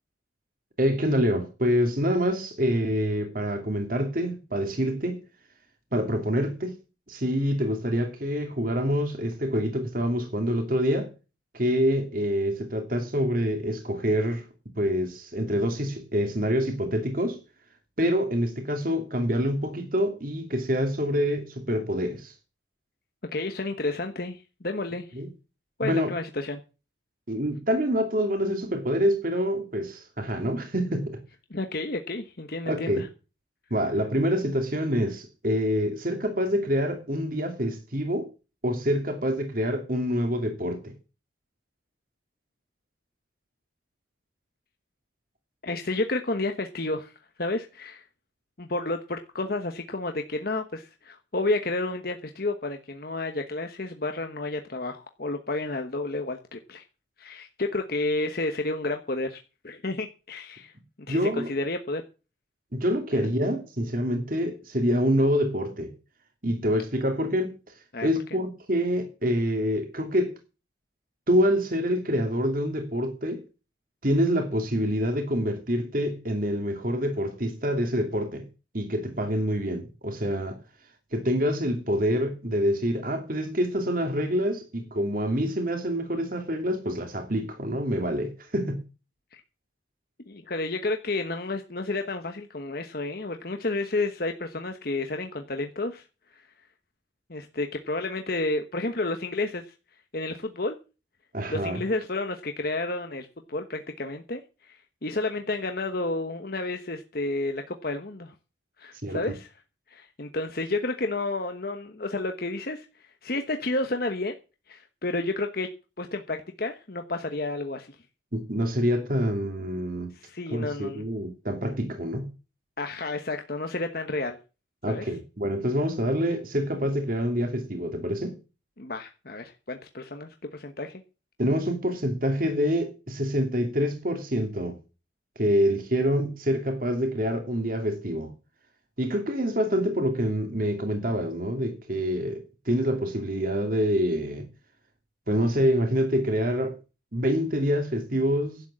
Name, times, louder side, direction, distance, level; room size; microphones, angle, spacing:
voice 1, 0.8-5.2 5.9-6.7 7.1-11.1 11.5-14.5 14.8-17.4 18.0-22.3 25.1-25.3 25.8-26.1 27.3-31.2 32.7-33.1 33.7-38.3 38.6-40.9 61.1-61.5 62.7-65.9 66.4-67.5 68.0-70.3 71.3-73.4 74.0-78.5 78.7-80.6 81.1-88.8 101.3-101.8 109.0-109.2 118.3-120.1 120.5-122.3 124.8-128.3 131.4-134.8 135.4-138.3 139.0-144.5 145.3-146.8 147.1-148.6, equal, 45° right, 2.7 m, -26 dB
voice 2, 23.3-25.1 25.8-26.6 31.5-33.1 45.6-47.1 47.4-48.0 48.6-56.8 57.2-60.7 61.1-62.0 63.1-63.2 67.9-68.4 89.3-89.4 90.3-96.0 96.3-96.4 97.3-99.7 100.1-100.8 101.5-108.3 108.8-109.5 109.9-114.3 114.7-115.7 116.0-117.9 120.1-121.0 122.8-124.4 124.9-125.1 128.8-131.0, left 2 dB, 50° left, 1.2 m, -31 dB
11.5 x 9.2 x 7.5 m
head